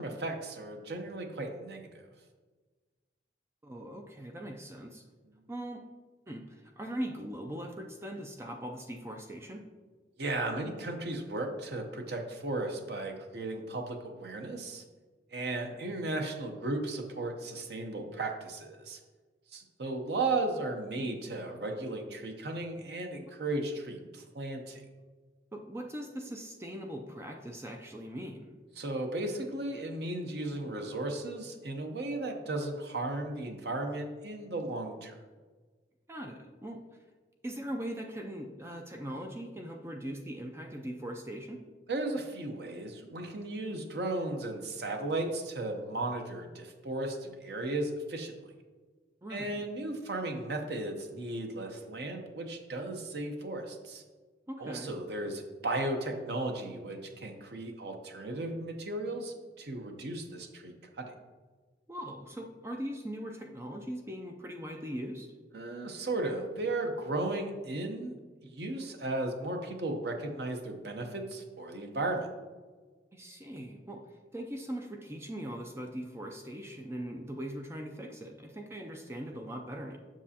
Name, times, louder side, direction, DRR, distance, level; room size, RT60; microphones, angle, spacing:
voice 1, 0.0-2.0 10.2-14.8 15.3-19.0 19.5-24.8 28.8-35.1 41.9-48.3 49.3-54.0 54.6-61.1 65.5-68.1 68.4-72.3, right 2 dB, 70° right, 3 dB, 0.7 m, -35 dB
voice 2, 3.6-5.0 5.5-5.8 6.3-9.6 15.6-15.8 25.5-28.5 36.1-36.8 37.4-41.6 49.2-49.7 54.5-54.9 61.9-65.3 73.1-74.0 74.3-80.0, equal, 15° right, 2 dB, 0.4 m, -40 dB
7.4 x 6.0 x 2.8 m, 1.4 s
head